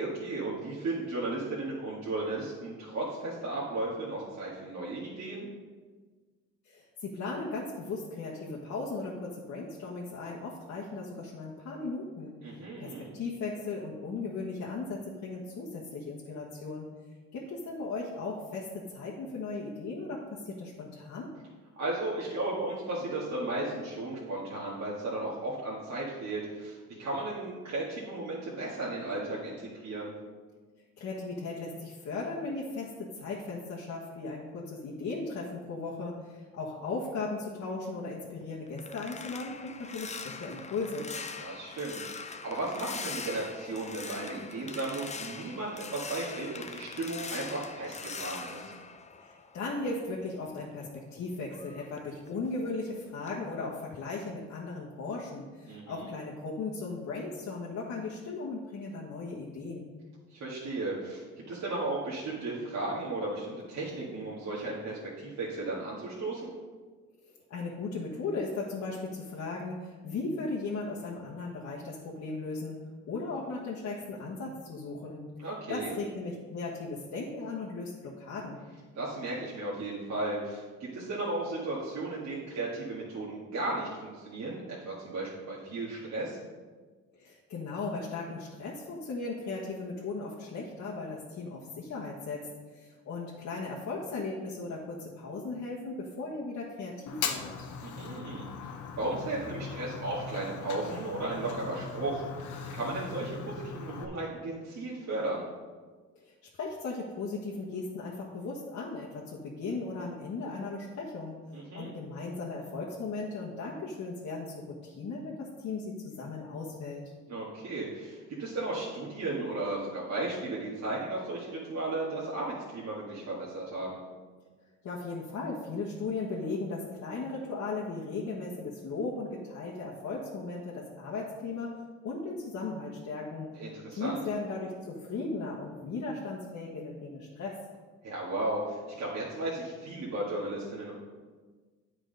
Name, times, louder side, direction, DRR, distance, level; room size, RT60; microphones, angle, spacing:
voice 1, 0.0-5.5 12.4-13.1 21.8-30.1 41.4-48.7 55.7-56.1 60.3-66.6 75.4-76.0 79.0-86.4 97.8-98.5 99.0-102.2 102.7-105.4 111.5-111.9 117.3-124.0 133.5-134.2 138.0-140.9, right 2 dB, 65° right, -6 dB, 1.9 m, -35 dB
voice 2, 6.6-12.4 12.8-16.9 17.3-21.3 31.0-41.1 49.2-59.9 67.2-72.8 73.1-78.6 87.1-97.7 106.1-111.4 111.7-117.1 124.8-131.7 132.0-133.5 133.9-137.6, left 3 dB, 60° left, -5 dB, 1.4 m, -37 dB
sound 1, 38.2-49.9 50.2-52.9 53.2-53.5 53.9-54.2, left 4 dB, 25° left, 0.6 m, -43 dB
Fire, 97.1-104.0, left 6 dB, 80° left, 0.9 m, -39 dB
9.2 x 4.9 x 5.2 m, 1.4 s
cardioid pair, 90°, 30 cm